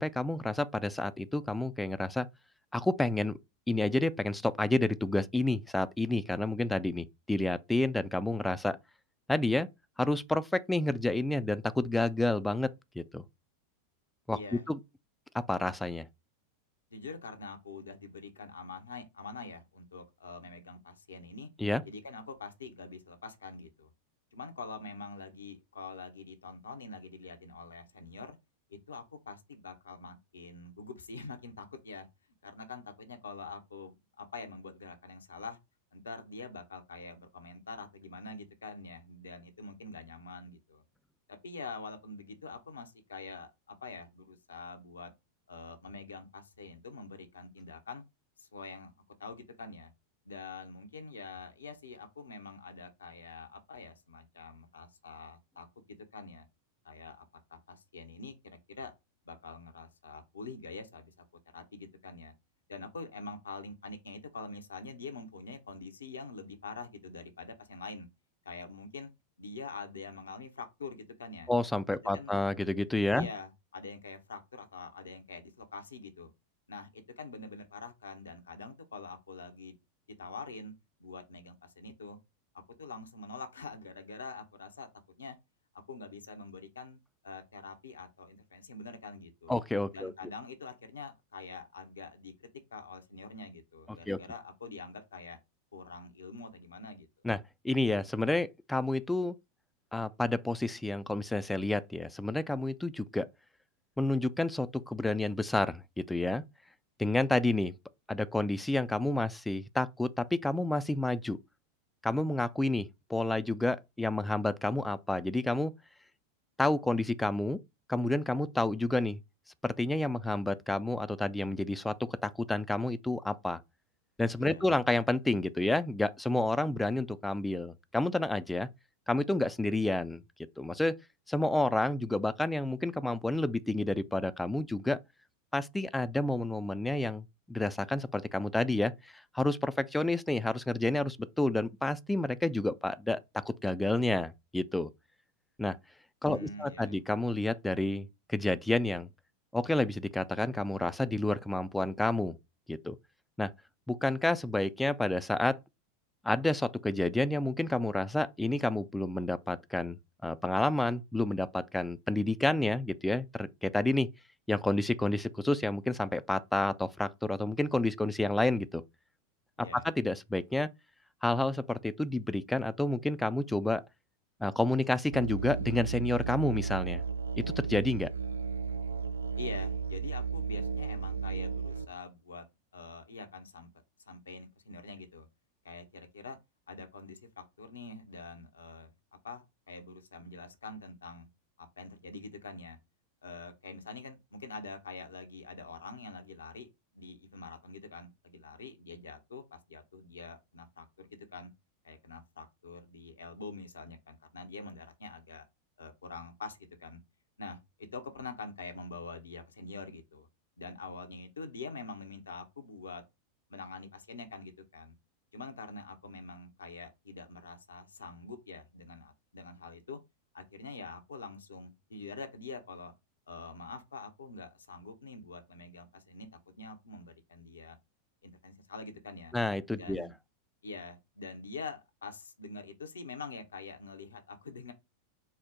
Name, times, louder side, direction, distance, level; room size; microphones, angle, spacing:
voice 1, 0.0-2.3 2.7-3.4 3.7-8.8 9.3-9.7 10.0-12.7 13.0-13.2 14.3-14.4 14.7-14.8 15.3-16.1 21.6-21.8 71.5-73.3 89.5-90.1 94.1-94.2 97.2-97.4 97.6-99.4 99.9-103.3 104.0-106.4 107.0-107.7 108.1-111.4 112.0-115.7 116.6-117.6 117.9-119.2 119.6-123.6 124.2-128.7 129.1-130.2 130.6-131.0 131.3-135.0 135.5-143.2 143.5-144.9 145.6-145.8 146.2-149.1 149.5-152.4 152.7-153.0 153.4-153.5 153.9-155.6 156.2-164.1 164.5-168.8 169.7-170.7 171.2-173.8 174.4-177.0 177.4-178.1 229.3-230.1, left 2 dB, 5° left, 0.3 m, -30 dB
voice 2, 14.3-14.7 16.9-21.5 21.9-23.9 24.3-28.4 28.7-32.1 32.4-35.6 35.9-40.8 41.3-45.1 45.5-48.0 48.4-48.9 49.2-49.9 50.2-56.5 56.8-57.2 57.5-58.9 59.2-61.1 61.5-62.3 62.7-68.1 68.4-69.1 69.4-71.5 72.1-72.4 73.2-76.3 76.7-79.8 80.2-80.7 81.0-82.2 82.8-84.9 85.2-85.4 85.9-87.0 87.2-89.6 89.9-95.4 95.7-97.1 124.4-124.7 146.3-147.0 169.6-169.9 179.4-182.4 182.7-183.7 184.1-185.3 185.6-186.4 186.7-188.9 189.2-191.3 191.6-192.8 193.2-196.7 196.9-201.5 201.8-205.5 205.8-207.0 207.4-210.3 210.6-213.0 213.5-214.9 215.3-220.0 220.3-222.9 223.3-226.3 226.6-227.8 228.2-229.4 229.7-230.1 230.6-234.7, left 4 dB, 70° left, 0.7 m, -45 dB
Musical instrument, 175.1-181.9, right 5 dB, 75° right, 0.3 m, -34 dB
4.3 x 2.0 x 3.7 m
figure-of-eight pair, 90°, 0 cm